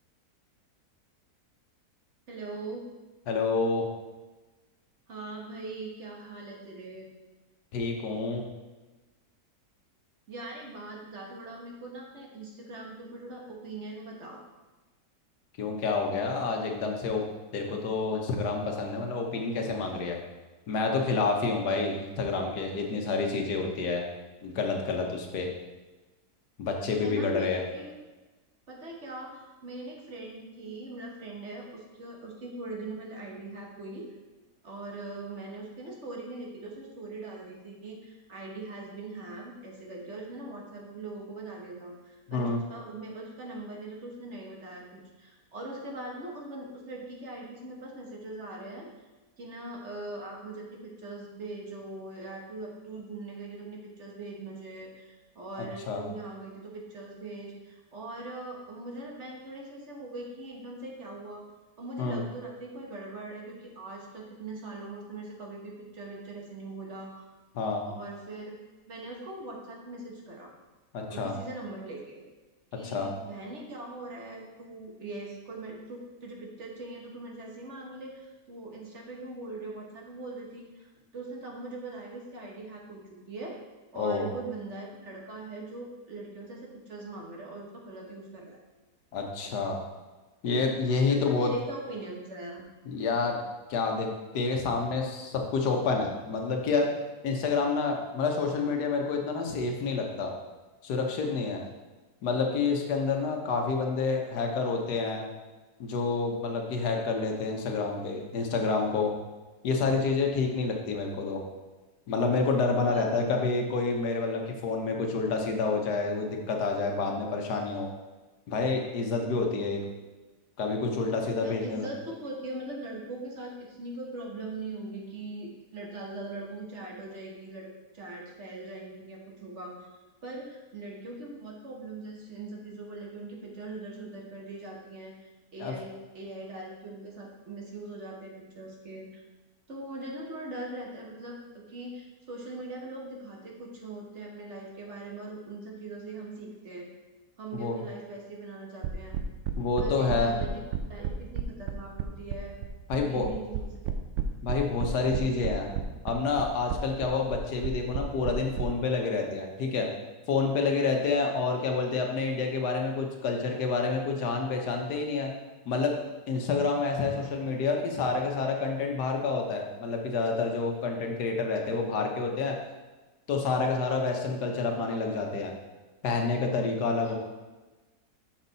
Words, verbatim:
Hello. Hello. हाँ भाई, क्या हाल है तेरे? ठीक हूँ। यार एक बात बता, थोड़ा मेरे को ना अपने इंस्टाग्राम के ऊपर थोड़ा ओपिनियन बता। क्यों, क्या हो गया आज एकदम से? ओ, तेरे को तो इंस्टाग्राम पसंद है, मतलब ओपिनियन कैसे मांग रही है? मैं तो खिलाफ ही हूँ भाई इंस्टाग्राम के। इतनी सारी चीज़ें होती है गलत गलत उस पे। बच्चे भी है ना, बिगड़ रहे हैं। मेरी पता है क्या, मेरी ना एक फ्रेंड थी, मेरा फ्रेंड है, उसकी उसकी थोड़े दिनों पहले आईडी हैक हुई। और अ, मैंने उसकी ना स्टोरी नहीं देखी, तो उसने स्टोरी डाल दी थी कि आईडी हैज बीन हैक्ड ऐसे करके, और उसने ना व्हाट्सएप लोगों को बता दिया था। पर हम्म। उसका मेरे पास उसका नंबर नहीं था, तो उसने नहीं बताया कुछ। और उसके बाद ना उस बन, उस लड़की की आईडी से मेरे पास मैसेजेस आ रहे हैं कि ना अ, आप मुझे अपनी पिक्चर्स भेजो, या तू अब तू घूमने गई थी तो अपनी पिक्चर्स भेज मुझे, और अच्छा। तू यहाँ गई थी तो पिक्चर्स भेज। और अ, मुझे मैं थोड़ी सी ऐसे हो गई कि एकदम से क्या हुआ। अब मुझे हम्म। लग तो रहा था कि कोई गड़बड़ है, क्योंकि आज तक इतने सालों में उसने मेरे से कभी भी पिक्चर विक्चर ऐसे नहीं बोला। हाँ। और फिर मैंने उसको व्हाट्सएप पे मैसेज करा, और अच्छा। किसी से नंबर लेके, अच्छा। कि बहने क्या हो रहा है, तू ये कोई मेरे- तू तुझे पिक्चर चाहिए तो तू मेरे से ऐसे ही मांग ले, तू इंस्टा पे क्यों बोल रही हो, व्हाट्सएप पे बोल देती। तो उसने तब मुझे बताया कि उसकी आईडी हैक हो चुकी है, ओ। और कोई बंदा है, कोई लड़का है जो लड़कियों से ऐसे पिक्चर्स मांग रहा है और उसका गलत यूज कर रहा है। अच्छा। ये यही तो तो बहुत। तेरे क्या ओपिनियंस है? यार, क्या देख, तेरे सामने सब कुछ ओपन है, मतलब कि इंस्टाग्राम ना, मतलब सोशल मीडिया मेरे को इतना ना सेफ नहीं लगता, सुरक्षित नहीं है। मतलब कि इसके अंदर ना काफ़ी बंदे हैकर होते हैं जो मतलब कि हैक कर लेते हैं इंस्टाग्राम के इंस्टाग्राम को। ये सारी चीज़ें ठीक नहीं लगती मेरे को तो। मतलब मेरे को डर बना रहता है कभी कोई मेरे मतलब कि फ़ोन में कुछ उल्टा सीधा हो जाए, कोई दिक्कत आ जाए, बाद में परेशानी हो। भाई इज्जत भी होती है एक, कभी कुछ उल्टा सीधा पर भेजने इज्जत लग तो होती है, मतलब लड़कों के साथ इतनी कोई प्रॉब्लम नहीं होगी कि लड़ ज्यादा से ज्यादा लड़कों की चैट हो जाएगी, लड़ चैट्स फैल जाएंगी या कुछ होगा। पर लड़कियों की बहुत प्रॉब्लम्स है इस- इन सब चीजों को लेके, उनकी पिक्चर्स इधर से उधर कर दी जाती हैं। यार। एआई एआई डाल के उनके साथ मिसयूज हो जाते हैं पिक्चर्स के। तो मुझे ना थोड़ा डर रहता है, मतलब कि सोशल मीडिया पे लोग दिखाते कुछ होते हैं अपने लाइफ के बारे में, और उन सब चीजों से ही हम सीखते हैं। हम भी वो अपनी लाइफ वैसे ही बनाना चाहते हैं। वो पर तो है। रियलिटी लाइफ कितनी खतरनाक होती है, भाई ये भी वो नहीं सोच सकते। भाई बहुत सारी चीजें हैं। अब ना आजकल क्या हुआ, बच्चे भी देखो ना पूरा दिन फोन पे लगे रहते हैं, ठीक है। फोन पे लगे रहते हैं और क्या बोलते हैं, अपने इंडिया के बारे में, कुछ कल्चर के बारे में कुछ जान पहचानते ही नहीं है। मतलब इंस्टाग्राम ऐसा है सोशल मीडिया कि सारा का सारा कंटेंट बाहर का होता है, मतलब कि ज्यादातर जो कंटेंट क्रिएटर रहते हैं वो बाहर के होते हैं। तो सारा का सारा वेस्टर्न कल्चर अपनाने लग जाते हैं, पहनने का तरीका अलग हो। हाँ,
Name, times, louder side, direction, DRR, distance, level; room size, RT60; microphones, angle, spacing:
voice 1, 2.3-2.9 5.1-7.1 10.3-14.4 27.0-27.9 28.7-34.1 34.6-48.9 49.4-61.4 61.8-67.3 67.9-68.6 68.9-70.5 71.0-72.2 72.7-83.6 83.9-88.6 91.1-92.7 112.8-113.3 121.4-127.7 127.9-129.9 130.2-139.2 139.7-146.9 147.4-149.2 149.8-150.6 150.9-152.6 152.9-153.9 155.2-155.3 177.0-177.1, right 2 dB, 50° right, -1 dB, 1.4 m, -41 dB
voice 2, 3.3-3.8 7.7-8.4 15.6-17.2 17.5-20.2 20.7-24.0 24.4-25.5 26.6-27.6 42.3-42.6 55.9-56.0 62.0-62.2 67.5-67.8 70.9-71.3 72.8-73.1 83.9-84.3 89.1-89.8 90.4-91.5 92.8-93.4 93.7-94.1 94.3-96.9 97.2-100.3 100.8-101.6 102.2-105.3 105.8-109.1 109.6-111.4 112.1-117.9 118.5-119.8 120.6-121.9 135.6-135.7 147.5-147.8 149.6-150.4 152.9-153.4 154.4-155.7 156.0-159.9 160.3-165.3 165.7-165.9 166.3-172.6 173.3-175.5 176.0-177.1, left 4 dB, 85° left, 2 dB, 1.5 m, -28 dB
sound 1, 148.8-158.6, right 9 dB, 65° right, 0.8 m, -31 dB
6.5 x 6.0 x 4.0 m, 1.2 s
omnidirectional pair, 1.7 m